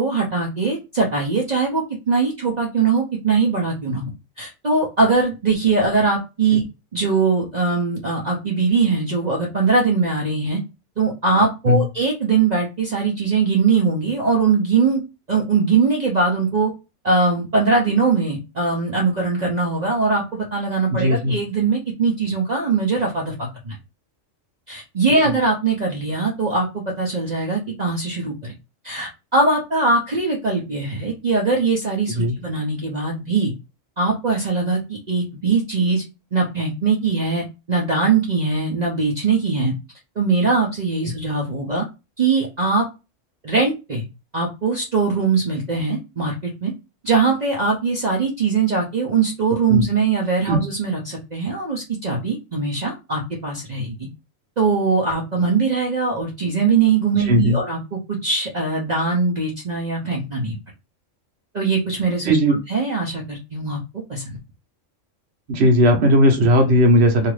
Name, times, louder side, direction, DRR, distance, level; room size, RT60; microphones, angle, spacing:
voice 1, 0.0-4.1 4.4-6.6 6.9-10.6 11.0-15.0 15.3-16.7 17.0-23.8 24.7-28.5 28.8-33.5 34.0-36.0 36.3-39.7 40.2-41.8 42.2-42.9 43.4-44.0 44.3-46.7 47.0-54.1 54.6-60.6 61.5-62.4 62.7-63.8 64.1-64.4, right 4 dB, 45° right, -2 dB, 0.6 m, -21 dB
voice 2, 20.9-21.4 32.2-32.4 41.0-41.1 49.7-49.9 50.5-50.6 57.1-57.6 62.2-62.6 65.5-67.3, equal, 60° right, 3 dB, 1.1 m, -17 dB
2.8 x 2.4 x 3.1 m, 0.27 s
omnidirectional pair, 1.3 m